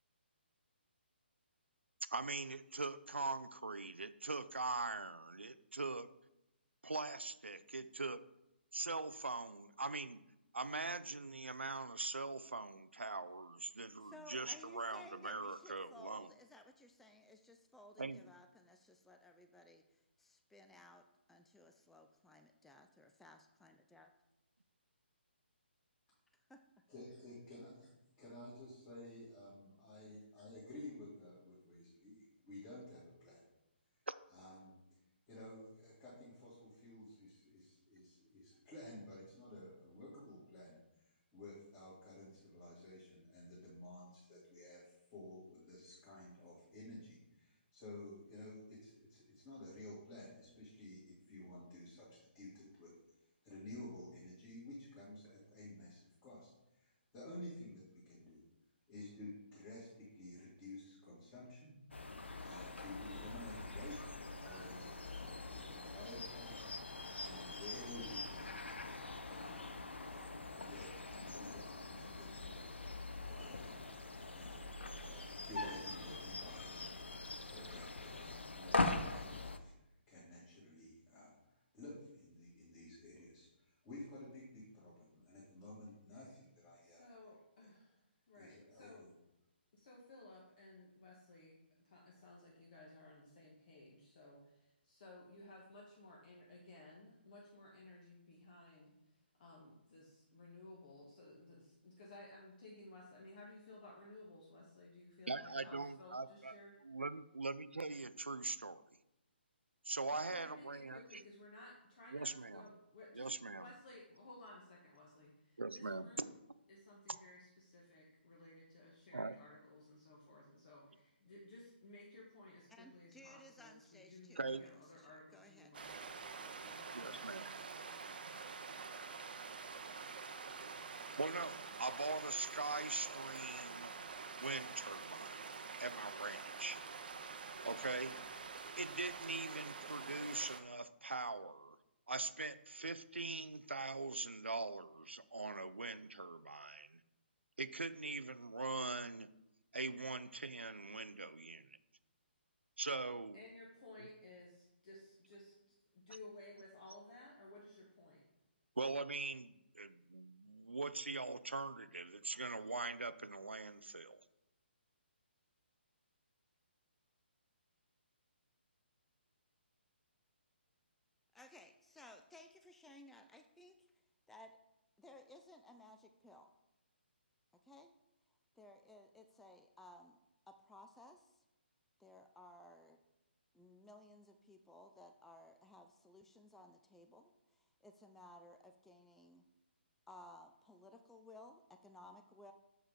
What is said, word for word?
I mean, it took concrete, it took iron, it took plastic, it took cell phone. I mean, imagine the amount of cell phone towers that are so just are around America alone. Is that what you're saying? It's just fold and give up, and let's just let everybody spin out onto a slow climate death or a fast climate death? can, can, I, can I just say, um, I, I agree with, uh, with Wesley. We don't have a plan. Um, you know, cutting fossil fuels is, is, is, is a plan, but it's not a, a workable plan with our current civilization and the demands that we have for this kind of energy. So, you know, it's, it's, it's not a real plan, especially if you want to substitute it with renewable energy, which comes at a massive cost. The only thing that we can do is to drastically reduce consumption, uh, to eliminate waste, uh, can naturally uh, live in, the, in these areas. We've got a big, big problem, and at the moment, nothing that I have. So, right. So, so Philip and Wesley, it sounds like you guys are on the same page. So, so you have much more, again, much more energy behind um, this renewable. So, this, because I, I'm thinking, Wesley. I mean, how do you feel about renewables, Wesley? Do you feel? I, like I don't. I, just I, let me let me tell you a true story. So I had a brand. Because we're not trying yes, to. Ma'am. Yes, ma'am. Wesley, hold on a second, Wesley. Yes, ma'am. Is something very specific related to sharing right. articles and so forth, and so d- just make your point as quickly and as dude possible. Dude is on stage too. Okay. Go ahead. Yes, ma'am. Well, no, I bought a SkyStream wind turbine at my ranch. Okay. It didn't even produce enough power. I spent fifteen thousand dollars on a wind turbine. It couldn't even run a one ten window unit. So. And your point is just just do away with all of that, or what is your point? Well, I mean, what's the alternative? It's going to wind up in a landfill. Okay, so thank you for sharing that. I think that there isn't a magic pill, okay? There is, it's a, um, a process. There are millions of people that are have solutions on the table. It's a matter of gaining uh, political will, economic will,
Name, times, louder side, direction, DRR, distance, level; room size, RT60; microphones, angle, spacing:
voice 1, 2.1-6.1 6.8-8.2 8.7-10.2 10.5-16.3 18.0-18.2 105.3-106.5 106.8-108.8 109.9-111.0 112.1-112.7 113.1-113.7 115.6-116.1 119.1-119.4 124.4-124.6 126.9-127.5 131.2-133.9 134.4-135.5 135.8-136.8 137.6-138.2 138.8-141.8 142.1-147.0 147.6-149.3 149.7-151.8 152.8-153.4 154.0-154.1 158.8-164.2, right 3 dB, 90° right, 15 dB, 0.3 m, -42 dB
voice 2, 13.7-19.8 20.2-24.1 26.5-26.6 122.7-124.6 124.9-126.0 171.3-173.9 174.3-174.6 175.0-176.5 177.6-177.9 178.6-180.2 180.5-181.4 182.0-183.0 183.5-189.4 190.1-192.5, left 1 dB, 5° left, 5 dB, 0.3 m, -59 dB
voice 3, 26.9-27.9 28.2-33.4 34.3-34.8 35.3-52.9 53.4-58.4 58.9-61.8 62.4-66.6 67.2-68.5 69.2-72.7 73.2-79.7 80.1-81.3 81.7-87.1 88.3-89.1, left 1 dB, 20° left, -9 dB, 2.6 m, -53 dB
sound 1, 61.9-79.6, left 3 dB, 80° left, 0.6 m, -43 dB
voice 4, 86.8-88.0 88.3-89.0 89.7-91.6 91.8-106.7 110.1-116.3 116.7-127.3 153.3-155.5 155.9-158.2, left 2 dB, 45° left, -3 dB, 1.4 m, -57 dB
sound 2, 125.7-140.6, right 5 dB, 55° right, 0.7 m, -47 dB
7.0 x 5.4 x 3.7 m, 0.92 s
figure-of-eight pair, 140°, 6 cm